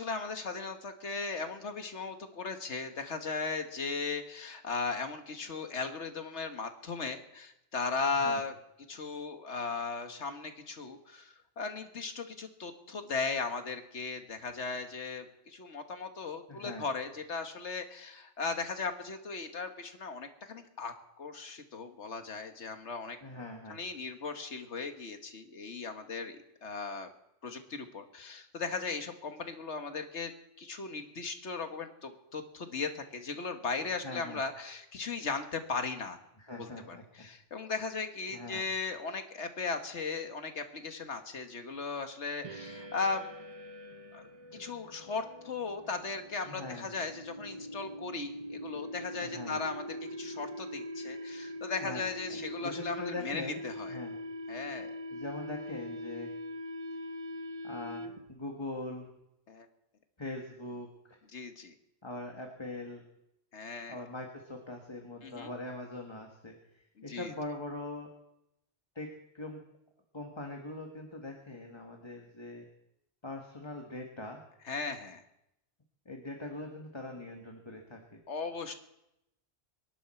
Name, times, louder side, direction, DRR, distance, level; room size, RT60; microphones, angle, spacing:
voice 1, 0.0-8.5 8.9-20.9 21.2-23.2 23.7-26.4 26.6-27.1 27.4-30.3 30.6-36.2 36.6-43.3 44.1-54.0 54.5-54.9 59.5-59.7 61.3-61.7 63.5-64.0 65.2-65.5 67.0-67.3 74.7-75.2 78.3-78.7, left 4 dB, 85° left, 6 dB, 1.8 m, -37 dB
voice 2, 16.5-16.9 23.2-23.8 34.0-34.4 36.4-37.3 38.3-38.7 46.4-46.9 49.2-49.6 51.8-52.0 52.3-53.6 53.9-54.1 55.1-56.3 57.6-59.1 60.2-61.2 62.0-63.0 63.9-68.1 68.9-69.6 70.1-72.7 73.2-74.4 76.0-78.2, left 2 dB, 25° left, 1 dB, 1.6 m, -42 dB
sound 1, 42.4-58.4, left 1 dB, 35° right, 0.8 m, -42 dB
25.5 x 11.0 x 4.4 m, 0.83 s
omnidirectional pair, 1.1 m